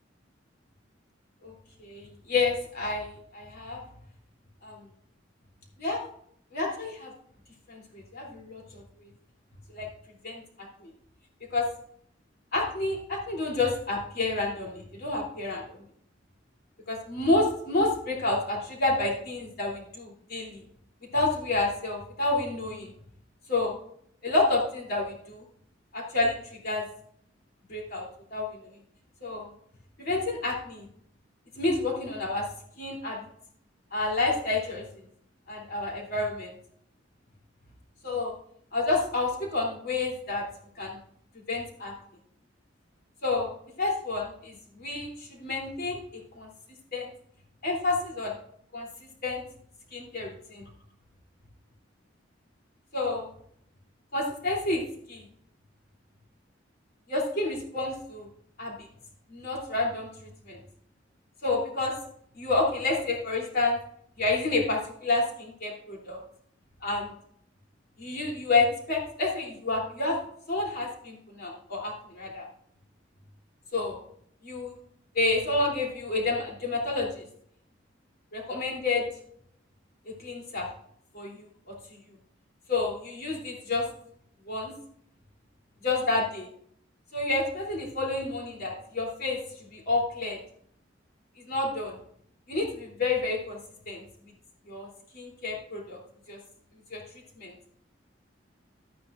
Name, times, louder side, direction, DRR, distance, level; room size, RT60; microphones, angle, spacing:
voice 1, 1.8-3.8 4.6-4.9 5.8-6.0 6.5-7.1 7.7-8.8 9.7-9.9 10.2-10.9 11.5-11.7 12.5-15.8 16.9-20.6 21.1-22.9 23.5-23.7 24.2-25.4 25.9-26.9 27.7-28.6 29.2-29.5 30.0-30.9 31.6-32.5 32.8-33.2 33.9-35.0 35.5-36.5 38.0-38.3 38.7-40.4 40.8-41.0 41.5-41.9 43.2-43.5 43.8-44.5 44.8-46.5 46.9-47.1 47.6-48.3 48.7-48.9 49.2-49.4 49.9-50.7 52.9-53.3 54.1-54.8 55.1-55.2 57.1-58.3 58.6-58.8 59.3-60.6 61.4-62.0 62.4-63.8 64.2-66.2 66.8-67.1 68.0-70.2 70.5-72.5 73.7-74.0 74.4-74.7 75.1-77.2 78.3-79.0 80.0-80.7 81.1-81.7 82.7-83.8 84.5-84.7 85.8-86.5 87.1-90.4 91.5-92.0 92.5-93.6 93.9-94.0 94.7-94.9 95.1-96.0 96.3-96.4 96.9-97.0 97.4-97.5, left 3 dB, 55° left, -1 dB, 3.2 m, -29 dB
12.5 x 9.4 x 2.5 m, 0.65 s
head